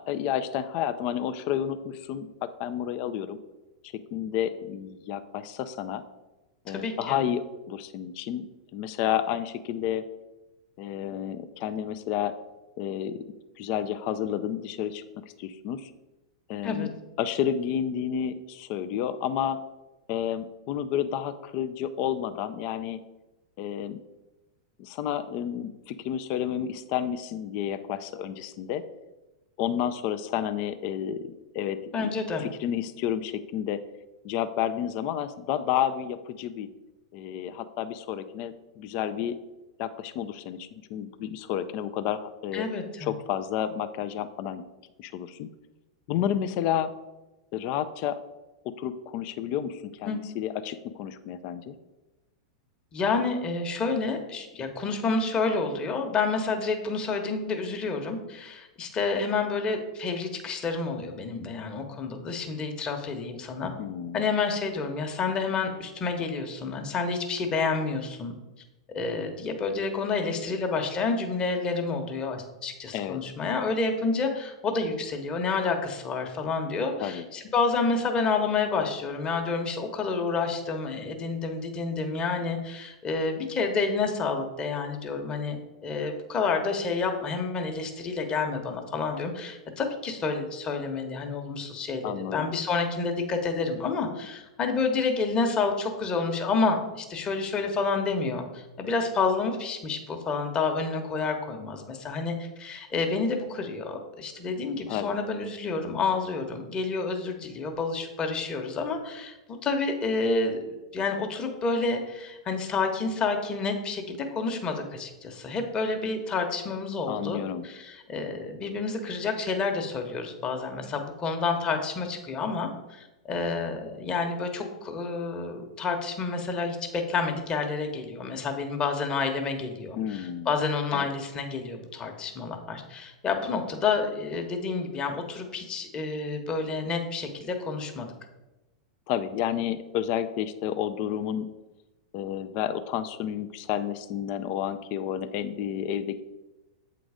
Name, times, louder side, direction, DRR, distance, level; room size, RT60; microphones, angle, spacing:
voice 1, 0.0-3.4 4.1-6.0 6.7-8.5 8.7-10.0 10.8-12.4 12.8-13.2 13.6-15.0 15.4-15.9 16.5-16.9 17.2-19.6 20.1-23.0 23.6-24.0 24.8-28.8 29.6-32.1 32.6-33.8 34.2-36.7 37.1-39.3 39.8-42.7 43.1-44.6 45.0-45.5 46.1-46.9 47.5-48.2 48.6-51.8 63.8-64.2 72.9-73.2 77.0-77.2 92.0-92.5 104.9-105.2 117.1-117.6 130.0-130.5 130.9-131.1 139.1-141.5 142.1-146.2, left 10 dB, 50° left, 11 dB, 0.5 m, -30 dB
voice 2, 6.6-7.2 16.6-16.9 31.9-32.4 42.5-43.1 50.1-50.2 52.9-63.7 64.1-68.3 68.9-138.1, left 4 dB, 25° left, 4 dB, 1.1 m, -29 dB
7.8 x 3.9 x 4.9 m, 1.0 s
hypercardioid pair, 115°, 3 cm